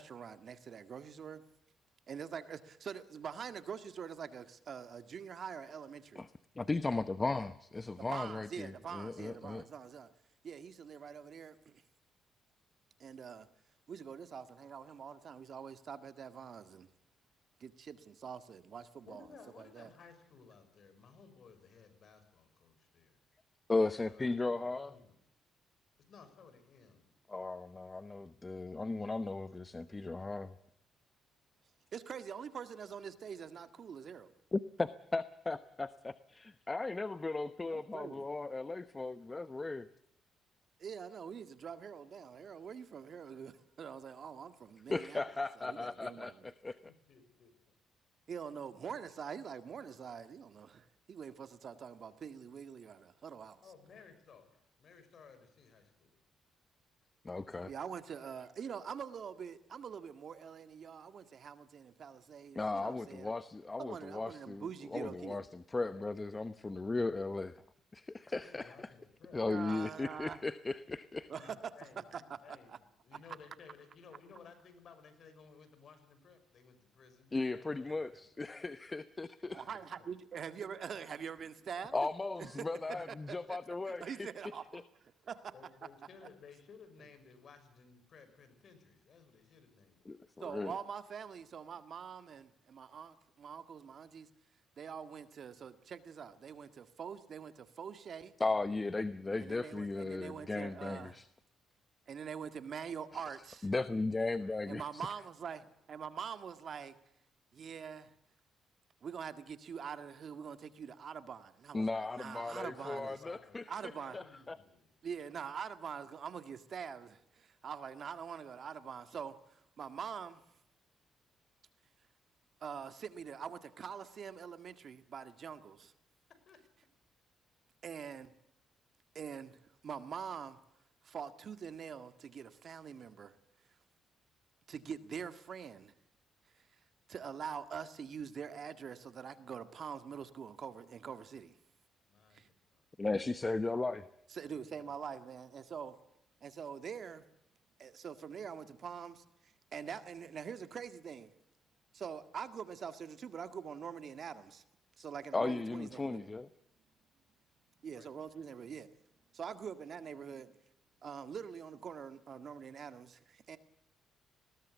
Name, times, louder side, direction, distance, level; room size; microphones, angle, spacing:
voice 1, 0.0-1.4 2.1-6.2 8.0-10.1 10.4-11.8 13.0-13.5 13.9-16.9 17.6-19.2 19.6-19.9 31.9-34.3 37.7-38.3 40.8-45.2 45.6-46.4 48.3-53.6 57.6-63.3 63.8-65.4 69.4-70.4 71.3-71.7 72.1-72.8 79.5-82.0 82.4-83.6 83.9-84.8 85.2-85.5 90.4-94.3 94.8-98.3 99.4-101.2 102.1-103.7 104.7-106.9 107.5-108.1 109.0-113.1 113.7-114.2 115.0-119.4 119.8-120.4 122.6-125.9 127.8-128.3 129.2-130.6 131.0-133.3 134.7-135.9 136.6-136.7 137.1-141.5 142.3-142.5 144.3-146.0 146.4-147.3 147.8-151.3 151.9-154.6 155.0-156.3 157.8-158.9 159.3-160.5 161.0-163.6, right 7 dB, 55° right, 1.8 m, -45 dB
voice 2, 6.6-9.6 23.7-24.9 27.3-30.5 34.5-39.9 44.9-46.9 57.2-57.7 62.5-67.6 67.9-68.9 69.3-71.3 77.3-79.6 81.9-84.3 84.7-84.8 90.1-90.8 98.4-101.3 103.1-103.2 103.6-105.1 111.7-113.6 114.1-114.6 143.0-144.1 155.3-156.5, left 3 dB, 20° left, 0.9 m, -36 dB
voice 3, 19.0-23.2 24.1-25.2 26.0-27.1 46.8-47.8 53.6-56.2 62.9-63.1 63.9-64.0 65.9-66.1 68.4-69.4 71.3-72.8 73.0-78.1 78.4-78.5 79.5-80.1 82.9-83.0 85.5-90.1 104.4-104.7 112.7-113.6 113.9-114.9 126.5-126.6 142.1-142.8 144.4-145.0 157.9-158.1, left 5 dB, 55° left, 6.1 m, -58 dB
20.5 x 18.0 x 8.2 m
cardioid pair, 90°, 0 cm